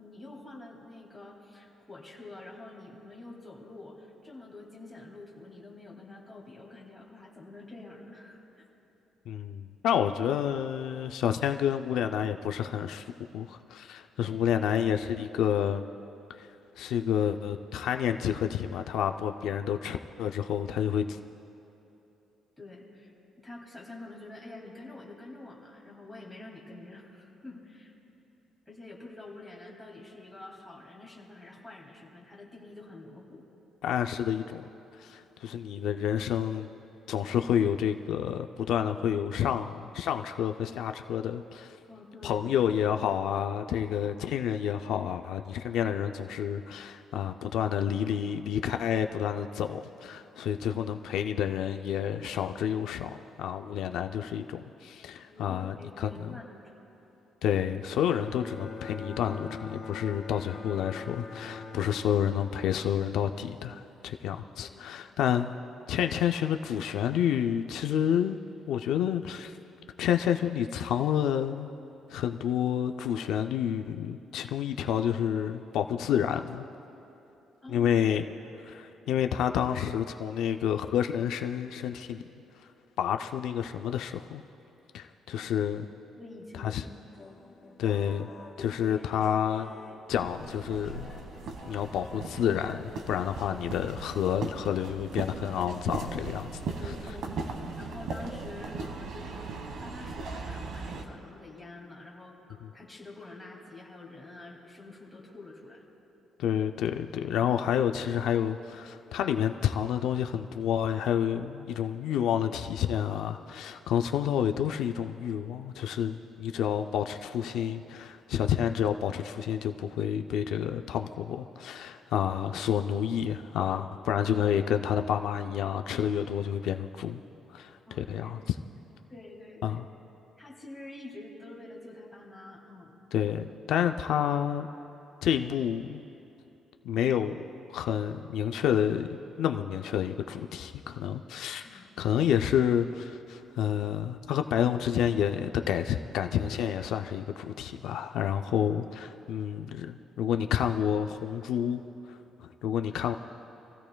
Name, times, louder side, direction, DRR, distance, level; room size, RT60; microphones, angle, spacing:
voice 1, 0.0-8.7 14.2-14.4 22.6-23.1 23.4-27.9 28.7-33.4 41.9-42.4 50.4-50.6 55.3-56.9 64.7-64.9 77.6-77.9 86.2-86.7 96.6-97.5 97.7-99.5 99.8-105.8 127.9-128.3 129.1-129.8 130.4-133.0 141.6-141.9, left 2 dB, 5° left, -4 dB, 2.3 m, -47 dB
voice 2, 9.3-13.1 13.3-15.9 16.4-16.5 16.8-21.2 33.8-34.6 35.0-36.7 37.1-41.8 42.2-56.3 57.4-65.5 65.9-68.4 68.7-69.6 70.0-71.7 72.1-76.7 77.7-78.2 78.6-82.2 83.0-84.4 84.9-85.9 86.6-86.8 87.8-88.3 88.6-89.7 90.1-91.1 91.7-96.9 106.4-127.2 127.5-128.4 129.6-129.8 133.1-134.7 135.2-136.0 136.8-137.4 137.7-151.8 152.1-153.1, left 9 dB, 75° left, 6 dB, 0.4 m, -29 dB
Bowed string instrument, 58.1-63.5, left 4 dB, 40° left, 1.5 m, -42 dB
sound 1, 87.1-94.5, left 3 dB, 25° left, 1.1 m, -50 dB
sound 2, 90.1-101.1, right 4 dB, 60° right, 1.3 m, -38 dB
26.0 x 15.5 x 2.3 m, 2.9 s
cardioid pair, 180°, 0 cm